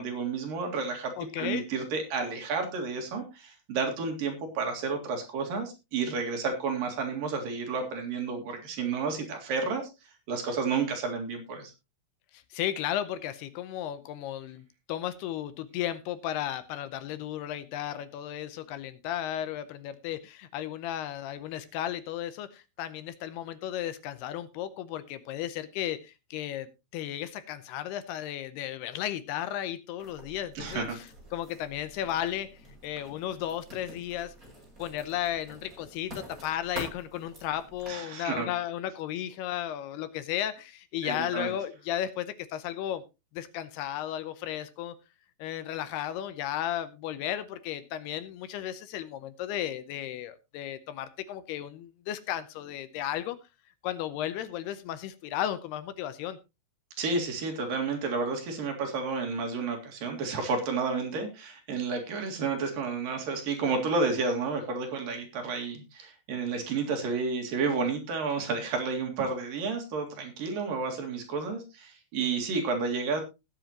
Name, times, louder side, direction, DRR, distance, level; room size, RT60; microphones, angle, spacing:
voice 1, 0.0-9.8 10.3-11.7 30.5-31.0 37.9-38.5 41.0-41.5 57.0-73.2, right 4 dB, 60° right, 3 dB, 3.5 m, -31 dB
voice 2, 1.2-1.7 12.3-32.5 32.8-34.3 34.8-43.0 43.3-45.0 45.4-53.4 53.8-56.4, left 11 dB, 80° left, 13 dB, 2.7 m, -34 dB
Writing, 30.0-37.9, right 1 dB, 20° right, 5.8 m, -47 dB
19.5 x 7.6 x 2.9 m, 0.26 s
omnidirectional pair, 4.9 m